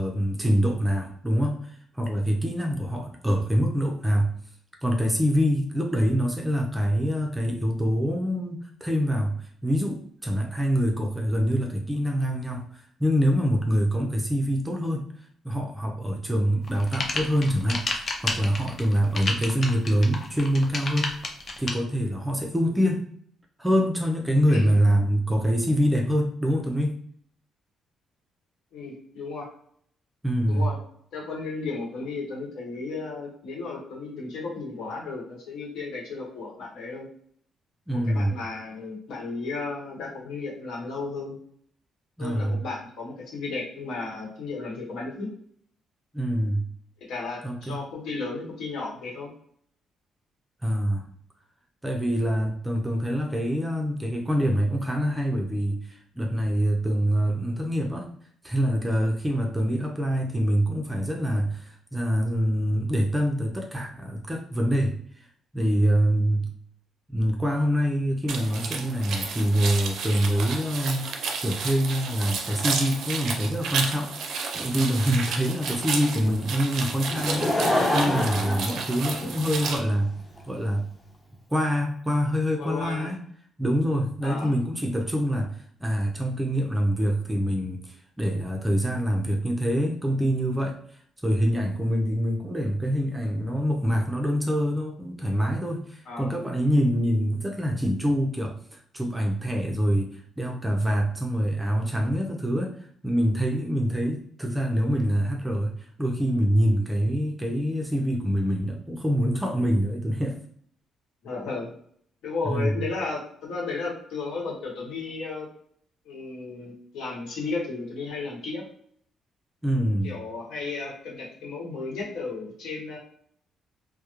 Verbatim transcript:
trình độ nào, đúng không? Hoặc là cái kỹ năng của họ ở cái mức độ nào. Còn cái xê vê lúc đấy nó sẽ là cái cái yếu tố thêm vào. Ví dụ chẳng hạn hai người có cái, gần như là cái kỹ năng ngang nhau, nhưng nếu mà một người có một cái xê vê tốt hơn, họ học ở trường đào tạo tốt hơn chẳng hạn, hoặc là họ từng làm ở những cái doanh nghiệp lớn chuyên môn cao hơn, thì có thể là họ sẽ ưu tiên hơn cho những cái người mà làm có cái xê vê đẹp hơn, đúng không Tuấn Huy? Ừ, đúng rồi. Ừ. Đúng rồi. Theo quan niệm điểm của Tuấn Huy, Tuấn Huy thấy uh, nếu mà Tuấn Huy đứng trên góc nhìn của hát rờ, nó sẽ ưu tiên cái trường hợp của bạn đấy hơn. Ừ. Một cái bạn mà bạn ấy uh, đã có kinh nghiệm làm lâu hơn, hơn là một bạn có một cái xê vê đẹp nhưng mà kinh nghiệm làm việc của bạn ít. Ừ. Kể cả là okay. cho công ty lớn, công ty nhỏ thế thôi. À, tại vì là Tường Tường thấy là cái cái cái quan điểm này cũng khá là hay, bởi vì đợt này Tường uh, thất nghiệp á, thế là uh, khi mà Tường đi apply thì mình cũng phải rất là, là để tâm tới tất cả các vấn đề. Thì uh, qua hôm nay khi mà nói chuyện như này thì Tường mới uh, hiểu thêm là cái xê vê cũng là một cái rất là quan trọng. Vì mình thấy là cái xê vê của mình như là con trai, nên là mọi thứ nó cũng hơi gọi là gọi là qua qua hơi hơi qua loa ấy. Đúng rồi, đấy thì mình cũng chỉ tập trung là à trong kinh nghiệm làm việc thì mình để uh, thời gian làm việc như thế, công ty như vậy, rồi hình ảnh của mình thì mình cũng để một cái hình ảnh nó mộc mạc, nó đơn sơ, nó cũng thoải mái thôi. Còn các bạn ấy nhìn nhìn rất là chỉn chu, kiểu chụp ảnh thẻ rồi đeo cà vạt xong rồi áo trắng nhất các thứ ấy. Mình thấy mình thấy thực ra nếu mình là hát rờ ấy, đôi khi mình nhìn cái cái xê vê của mình mình đã cũng không muốn chọn mình nữa Tuấn Hiệp. À, đúng rồi, ừ. đấy là đấy là Tường ấy, còn kiểu Tuấn đi uh, làm xê vê các thứ, Tuấn đi hay làm kỹ lắm. Ừ. Kiểu hay uh, cập nhật cái mẫu mới nhất ở trên uh,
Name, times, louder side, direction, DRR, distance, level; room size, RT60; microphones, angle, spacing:
voice 1, 0.0-4.3 4.8-15.1 15.4-21.1 21.6-23.1 23.6-27.0 30.2-30.7 37.9-38.4 42.2-42.6 46.1-46.7 47.4-47.8 50.6-51.1 51.8-58.1 58.4-65.0 65.5-66.5 67.1-71.1 71.4-77.6 77.9-80.1 80.5-80.9 81.5-83.2 83.6-85.5 85.8-90.8 91.2-102.8 103.0-105.7 106.0-110.4 112.4-112.8 119.6-120.2, equal, 10° right, 2 dB, 0.4 m, -25 dB
sound 1, 16.6-21.7, left 3 dB, 40° left, 0.5 m, -30 dB
voice 2, 28.7-29.5 30.5-30.8 31.1-37.1 37.9-41.4 42.2-45.3 47.1-49.3 79.0-79.3 82.6-83.1 84.2-84.5 96.1-96.4 111.2-111.7 112.2-115.5 116.0-118.7 120.0-123.0, left 3 dB, 80° left, -2 dB, 1.0 m, -34 dB
sound 2, 68.3-79.8, right 4 dB, 75° right, 0.4 m, -32 dB
Laughter / Crowd, 77.0-79.7 80.4-80.5, left 1 dB, 25° left, 1.0 m, -26 dB
2.2 x 2.0 x 2.9 m, 0.63 s
cardioid pair, 90°, 0 cm